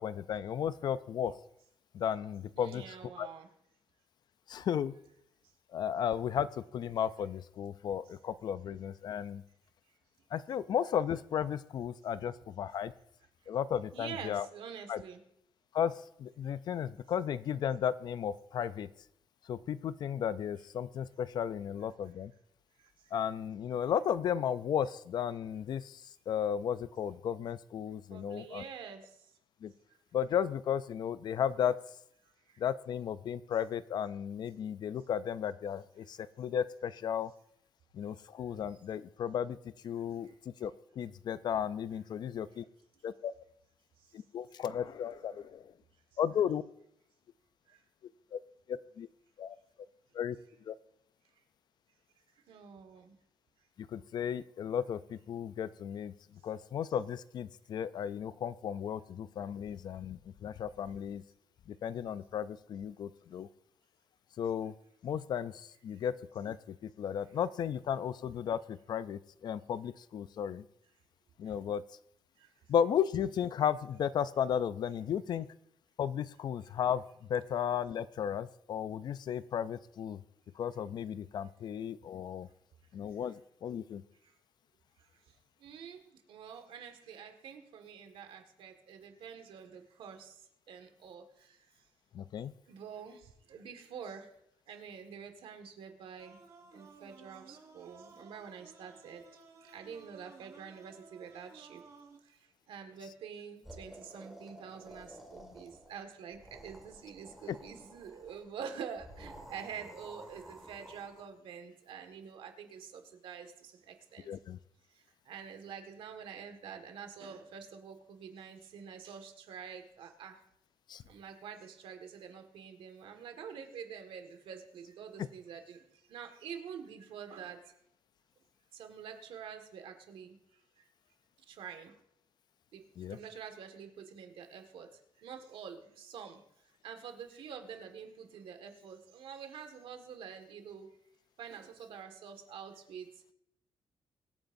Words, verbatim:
point in time. It almost felt worse than the public Yeah, school. wow. So uh, uh, we had to pull him out from the school for a couple of reasons. And I feel most of these private schools are just overhyped. A lot of the times they are Yes, overhyped. honestly. Because the the thing is, because they give them that name of private, so people think that there's something special in a lot of them. And you know, a lot of them are worse than this uh, what's it called, government schools. You know, Public, and yes. the- but just because you know they have that that name of being private, and maybe they look at them like they are a secluded special, you know, schools, and they probably teach you teach your kids better, and maybe introduce your kids better, you know, connections and the thing. Although the one that gets me uh, some very serious, Oh, you could say a lot of people get to meet, because most of these kids there are, you know, come from well-to-do families and influential families, depending on the private school you go to though. So most times you get to connect with people like that. Not saying you can also do that with private and public schools, sorry, you know, but but which do you think have better standard of learning? Do you think public schools have better lecturers, or would you say private schools because of maybe they can pay, or you know, what what do you think? Mm, well, honestly, I think for me in that aspect, it depends on the course and all. Okay. Well, before, I mean, there were times whereby in federal school, remember when I started, I didn't know that federal university were that cheap. And we're paying twenty something thousand as school fees. I was like, is this really school fees? But I heard, oh, it's the federal government, and you know, I think it's subsidized to some extent. Yeah. And it's like it's now when I entered, and I saw first of all COVID nineteen. I saw strike. Ah, ah. I'm like, why the strike? They said they're not paying them. I'm like, how would they pay them in the first place with all those things they're doing? Now, even before that, some lecturers were actually trying. The Yeah. some lecturers were actually putting in their effort. Not all, some. And for the few of them that didn't put in their efforts, well, we had to hustle and you know find out sort of ourselves out with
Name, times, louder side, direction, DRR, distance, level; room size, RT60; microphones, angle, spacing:
voice 1, 0.0-1.3 1.9-2.8 3.2-3.3 4.5-4.9 5.7-9.4 10.3-12.9 13.5-14.5 14.9-15.0 15.7-15.9 16.2-18.9 19.5-22.3 23.1-28.6 29.6-29.7 30.1-31.7 32.6-37.3 37.9-39.6 39.8-40.3 40.6-42.6 43.0-43.3 44.1-45.7 46.2-46.6 48.3-48.4 48.7-49.1 49.4-49.6 50.1-50.4 50.7-50.8 53.8-56.1 56.4-61.2 61.7-63.5 64.4-64.7 65.0-70.6 71.4-71.8 72.7-75.5 76.0-77.0 77.3-80.2 80.6-82.5 82.9-84.0 92.1-92.5 107.5-107.6 114.3-114.6 120.9-121.0 133.0-133.2, left 8 dB, 50° left, 15 dB, 0.4 m, -34 dB
voice 2, 2.5-3.5 13.9-15.2 28.1-29.1 52.5-53.1 85.6-86.0 86.3-90.4 90.7-91.5 92.7-94.3 94.7-96.4 96.7-99.2 99.6-101.8 102.7-114.3 115.3-120.4 121.1-125.8 126.1-127.6 128.7-130.4 131.5-131.9 132.7-132.8 133.1-134.9 135.2-136.4 136.8-140.9 141.4-143.1, right 7 dB, 75° right, 6 dB, 1.8 m, -47 dB
sound 1, 96.2-102.2, right 4 dB, 40° right, 4.0 m, -56 dB
sound 2, 103.6-105.9 106.3-108.4 108.9-111.2, right 1 dB, 5° right, 2.1 m, -52 dB
23.5 x 9.1 x 2.7 m, 0.75 s
cardioid pair, 165°, 9 cm